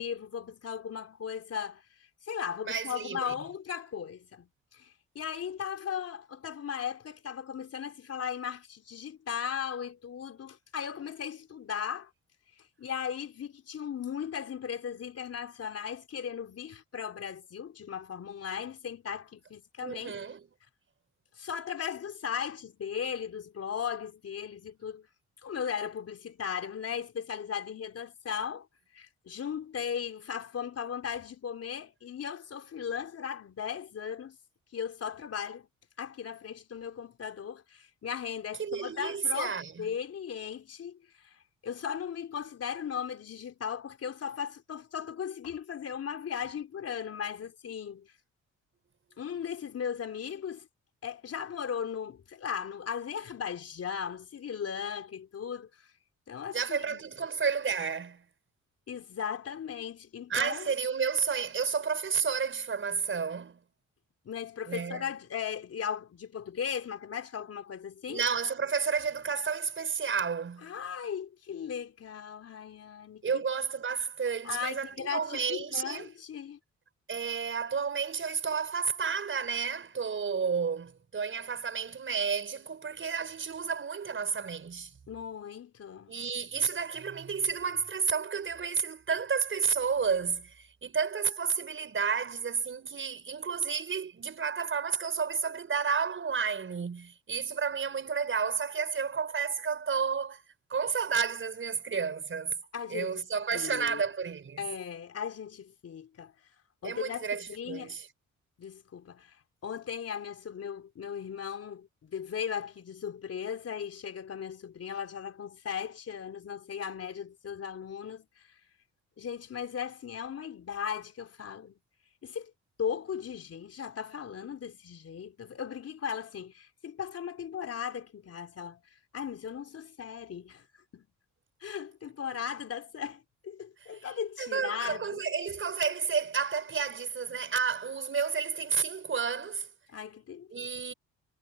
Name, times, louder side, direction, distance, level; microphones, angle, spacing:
voice 1, 0.0-1.8 2.2-12.1 12.8-20.2 21.4-25.1 25.4-28.7 28.9-34.4 34.7-35.7 36.0-41.4 41.6-48.1 49.2-50.7 51.0-55.7 56.3-57.0 58.9-60.7 64.2-68.3 70.6-73.4 74.4-76.6 85.1-86.2 102.7-103.2 103.5-104.0 104.6-106.3 106.8-108.0 108.6-109.4 109.6-118.5 119.2-121.8 122.2-122.5 122.8-128.8 129.1-130.7 130.9-131.1 131.6-135.2 139.9-140.7, left 7 dB, 55° left, 3.7 m, -37 dB
voice 2, 2.6-3.4 19.8-20.4 38.6-39.9 56.5-58.3 60.3-63.6 64.7-65.1 68.1-70.7 73.2-76.1 77.1-84.9 86.1-100.4 100.7-102.6 102.9-104.6 106.8-108.1 134.4-139.7 140.5-140.9, right 6 dB, 40° right, 5.8 m, -31 dB
cardioid pair, 90°, 30 cm